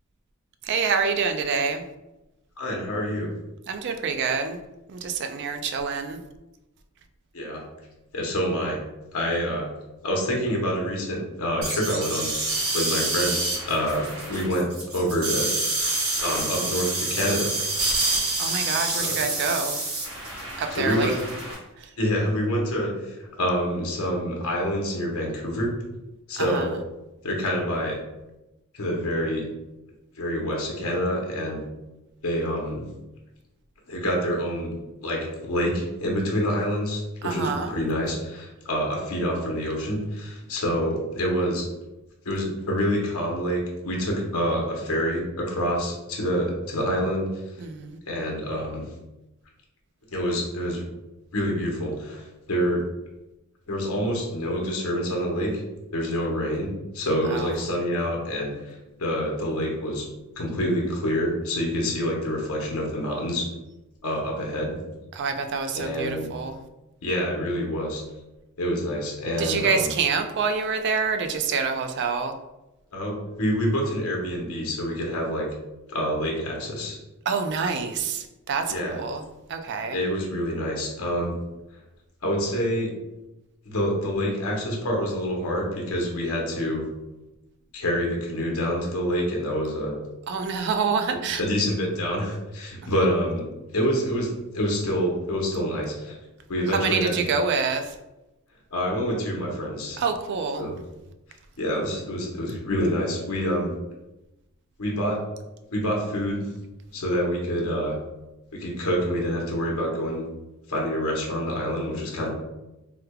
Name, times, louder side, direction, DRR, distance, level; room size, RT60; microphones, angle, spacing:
voice 1, 0.7-1.8 3.7-4.6 4.9-6.2 18.4-19.8 20.6-21.1 26.4-26.7 37.2-37.7 47.6-48.0 57.3-57.5 65.1-66.5 69.4-72.3 77.3-79.2 79.5-80.0 90.3-91.4 96.7-97.8 100.0-100.6, right 5 dB, 50° right, 6 dB, 0.3 m, -26 dB
voice 2, 2.6-3.3 7.3-7.6 8.1-8.8 9.1-9.7 10.0-14.7 14.9-15.5 16.2-17.5 19.0-19.2 20.4-21.2 22.0-25.8 26.3-26.7 27.2-28.0 28.7-29.5 30.2-31.6 32.2-32.8 33.9-34.7 35.0-41.7 42.2-47.3 48.1-48.8 50.1-50.8 51.3-52.2 52.5-52.8 53.7-55.6 55.9-60.1 60.4-63.5 64.0-64.8 65.7-66.3 67.0-68.0 68.6-69.9 72.9-75.5 75.9-77.0 78.7-79.0 79.9-81.3 82.2-82.9 83.7-86.8 87.7-90.0 91.4-93.5 93.7-96.2 96.5-97.3 98.7-100.0 100.6-100.7 101.6-103.7 104.8-105.2 105.7-106.5 106.9-108.0 108.5-110.2 110.7-112.3, equal, 80° left, -1 dB, 0.8 m, -27 dB
sound 1, 11.6-21.5, right 2 dB, 70° right, 1.2 m, -28 dB
3.4 x 3.2 x 2.2 m, 0.98 s
head